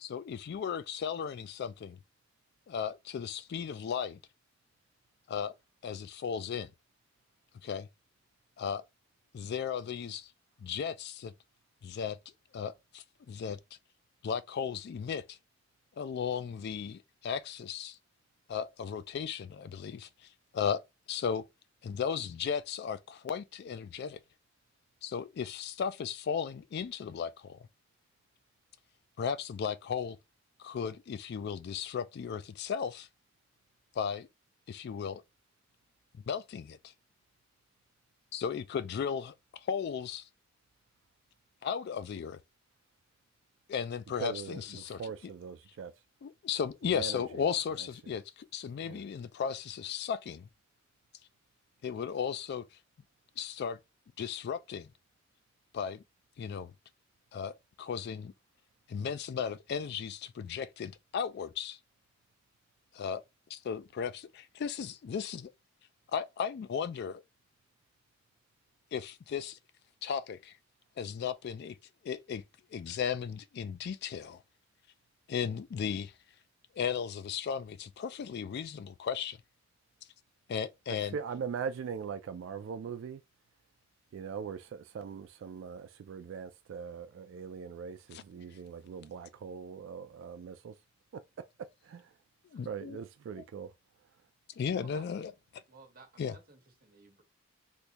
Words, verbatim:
So if you are accelerating something uh, to the speed of light uh, as it falls in, okay, uh, there are these jets that that uh, that black holes emit along the axis uh, of rotation, I believe. Uh, so, and those jets are quite energetic. So if stuff is falling into the black hole, perhaps the black hole could, if you will, disrupt the Earth itself by, if you will, melting it. So it could drill holes out of the Earth, and then perhaps things to start. The force of those jets. So yeah, so all sorts of yeah. So maybe in the process of sucking, it would also start disrupting by, you know, uh, causing immense amount of energies to project it outwards. Uh, so perhaps this is this is. I I wonder if this topic has not been ex- ex- examined in detail in the annals of astronomy. It's a perfectly reasonable question. And, and I'm imagining like a Marvel movie, you know, where some some uh, super advanced uh, alien race is using like little black hole uh, uh, missiles. Right, that's pretty cool. Yeah, no, no, no. Well, that, I mean, yeah. That's interesting that you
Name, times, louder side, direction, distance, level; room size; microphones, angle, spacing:
voice 1, 0.0-2.0 2.7-4.2 5.3-5.5 5.8-6.7 7.6-7.9 8.6-8.8 9.3-10.3 10.6-11.3 11.8-12.2 12.5-13.6 14.2-15.4 16.0-18.0 18.5-20.1 20.5-20.8 21.1-21.4 21.8-24.2 25.0-27.7 29.2-30.2 30.6-33.1 34.0-34.3 34.7-35.2 36.1-36.8 38.3-40.3 41.6-42.4 43.7-45.0 46.2-50.5 51.8-52.6 53.4-53.8 54.2-54.9 55.7-56.0 56.4-56.7 57.3-57.5 57.8-58.3 58.9-61.8 62.9-63.2 63.5-65.5 66.1-67.2 68.9-69.6 70.0-70.6 71.0-71.8 72.0-72.4 72.7-74.4 75.3-76.1 76.8-79.4 80.5-81.2 88.1-88.2 92.5-93.0 93.4-93.5 94.6-95.6 96.2-96.4, left 7 dB, 55° left, 0.3 m, -35 dB
voice 2, 44.2-45.9 46.8-47.4 48.8-49.0 80.9-83.2 84.1-90.7 91.8-92.1 92.7-93.7, right 6 dB, 65° right, 0.3 m, -41 dB
voice 3, 95.7-97.2, right 3 dB, 45° right, 1.1 m, -55 dB
3.4 x 2.6 x 2.9 m
head